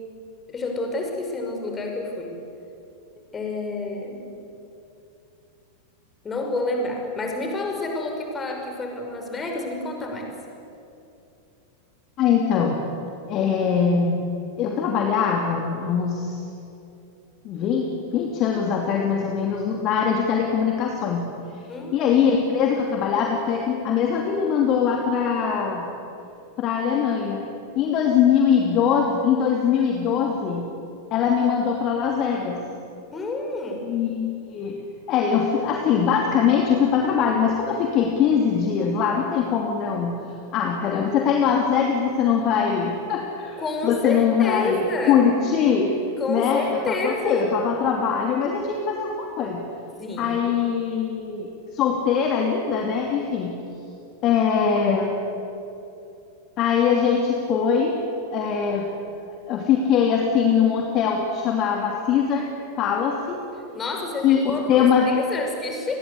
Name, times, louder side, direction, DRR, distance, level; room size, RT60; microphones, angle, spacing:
voice 1, 0.5-2.3 3.3-4.2 6.2-10.3 21.7-22.1 33.1-33.8 43.6-45.2 46.2-47.5 50.0-50.4 63.7-66.0, left 2 dB, 20° left, 3 dB, 5.8 m, -29 dB
voice 2, 12.2-12.8 13.3-14.2 14.6-16.4 17.4-17.9 18.1-21.2 21.9-25.9 26.6-27.5 27.7-30.7 31.1-32.6 33.9-34.8 35.1-40.2 40.5-45.9 46.3-49.6 50.2-53.5 54.2-55.1 56.6-57.9 58.3-58.9 59.5-62.5 62.8-63.4 64.2-65.1, left 7 dB, 35° left, 1 dB, 2.8 m, -22 dB
29.5 x 21.5 x 8.3 m, 2.7 s
figure-of-eight pair, 90°, 0 cm